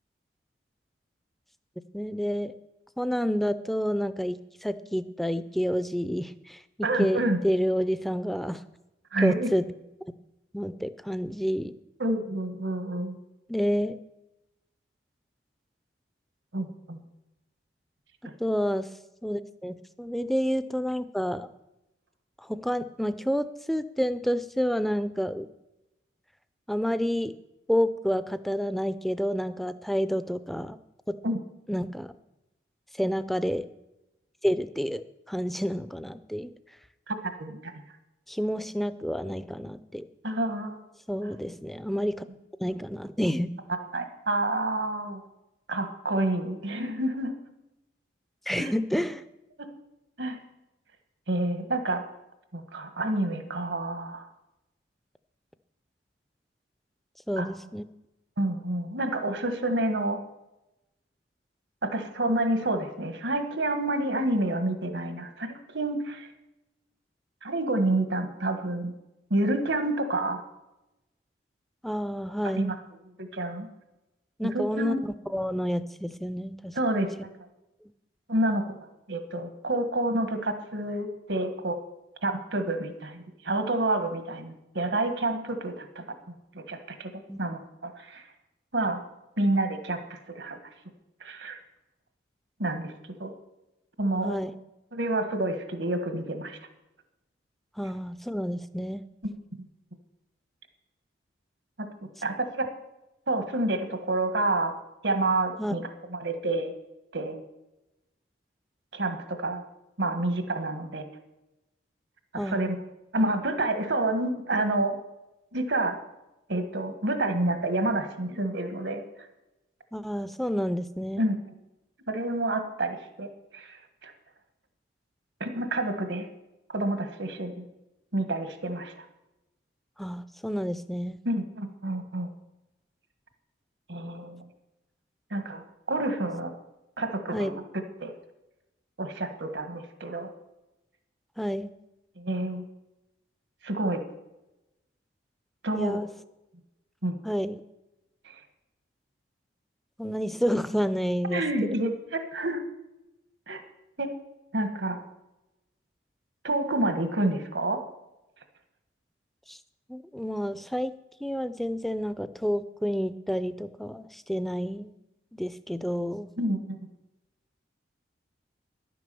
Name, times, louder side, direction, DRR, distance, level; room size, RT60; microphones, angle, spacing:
voice 1, 1.9-2.5 3.0-6.6 7.0-8.6 9.2-9.6 10.5-11.7 13.5-14.0 18.4-18.9 19.2-21.5 22.4-25.5 26.7-27.3 27.7-30.8 31.7-32.1 33.0-33.7 34.4-35.0 35.3-36.5 38.3-40.0 41.1-42.2 42.6-43.5 48.5-49.2 57.3-57.9 71.8-72.7 74.4-77.0 87.3-87.4 94.2-94.5 97.8-99.0 105.6-105.7 112.4-112.7 119.9-121.2 130.0-131.2 136.2-136.3 137.3-137.5 141.4-141.7 145.7-146.1 147.2-147.6 150.0-151.8 159.5-159.6 159.9-160.9 161.2-164.9 165.3-166.3, equal, ahead, 12 dB, 0.4 m, -29 dB
voice 2, 6.8-7.4 9.1-9.5 12.0-13.2 16.5-17.0 31.2-31.4 37.1-37.7 40.2-40.8 43.9-45.2 45.7-47.3 48.6-48.7 49.6-49.7 50.2-50.4 51.3-52.0 52.5-54.3 57.4-57.5 58.4-60.2 61.8-66.3 67.4-68.9 69.3-70.4 72.6-72.7 73.2-73.7 74.5-75.0 76.7-77.3 78.3-78.7 79.1-81.8 82.2-87.1 87.4-88.2 88.7-89.0 89.4-90.6 91.2-91.6 92.6-92.9 93.2-93.3 94.0-94.4 94.9-96.6 99.2-99.3 101.8-101.9 102.2-102.7 103.3-104.7 105.0-105.8 106.1-106.7 107.1-107.4 108.9-109.6 110.0-111.0 112.4-112.8 113.1-115.0 115.5-116.0 116.5-119.0 121.2-121.4 122.1-124.1 125.4-126.3 126.7-127.6 128.1-129.0 131.2-132.3 133.9-134.4 135.3-136.5 137.0-137.6 138.0-138.1 139.0-140.3 142.2-142.6 143.6-144.0 145.6-146.0 147.0-147.1 151.3-152.7 153.5-153.6 154.0-154.1 154.5-155.0 156.4-157.8 166.4-166.8, right 2 dB, 80° right, 8 dB, 1.5 m, -28 dB
11.0 x 9.4 x 6.9 m, 0.94 s
head